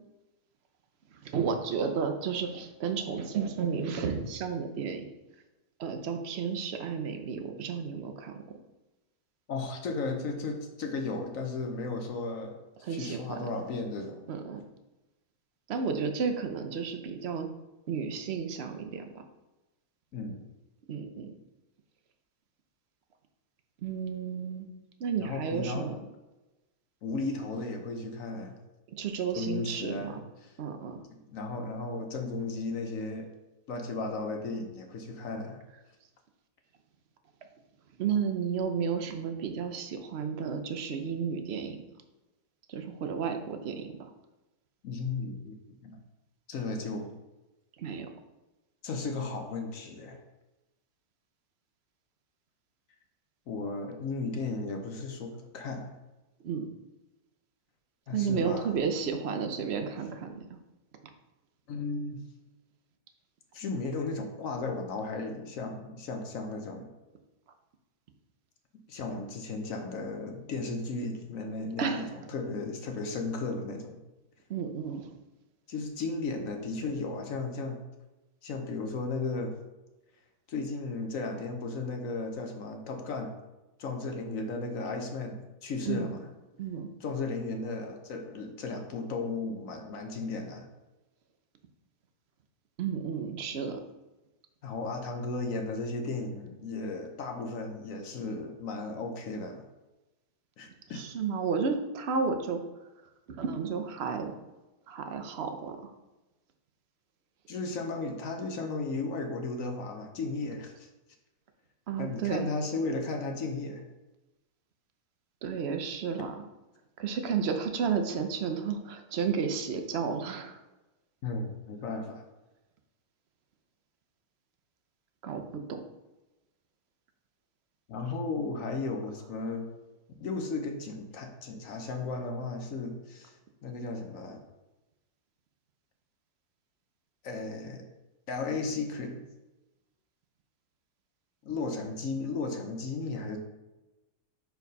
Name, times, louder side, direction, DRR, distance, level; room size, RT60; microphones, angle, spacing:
voice 1, 1.1-5.1 5.8-8.4 12.8-13.5 14.3-14.6 15.7-17.5 17.9-19.2 20.9-21.3 23.8-24.7 25.0-25.9 28.9-30.1 30.6-31.0 38.0-41.8 42.7-44.1 47.8-48.1 56.4-56.7 58.1-60.6 61.0-61.1 71.8-72.2 74.5-75.2 85.9-86.1 86.6-86.9 92.8-93.8 100.9-102.6 103.4-104.3 104.9-105.9 111.9-112.6 115.4-116.3 117.0-120.6 125.2-125.8, right 6 dB, 55° right, 6 dB, 0.7 m, -32 dB
voice 2, 9.5-12.6 12.9-14.2 20.1-20.4 25.2-26.1 27.0-28.6 29.3-30.5 31.2-33.3 33.7-35.6 44.8-46.0 46.5-47.1 48.8-50.2 53.5-55.9 58.1-58.7 61.7-62.2 63.5-66.9 68.9-72.0 72.3-74.0 75.7-77.8 78.4-79.6 80.5-83.4 83.8-86.3 87.0-90.7 94.6-99.6 100.6-101.0 107.5-110.9 112.0-113.8 121.2-122.2 127.9-129.7 130.2-133.4 133.6-134.4 137.2-137.8 138.3-139.2 141.4-143.4, left 3 dB, 60° left, 4 dB, 1.0 m, -35 dB
4.7 x 4.6 x 5.3 m, 1.1 s
omnidirectional pair, 1.8 m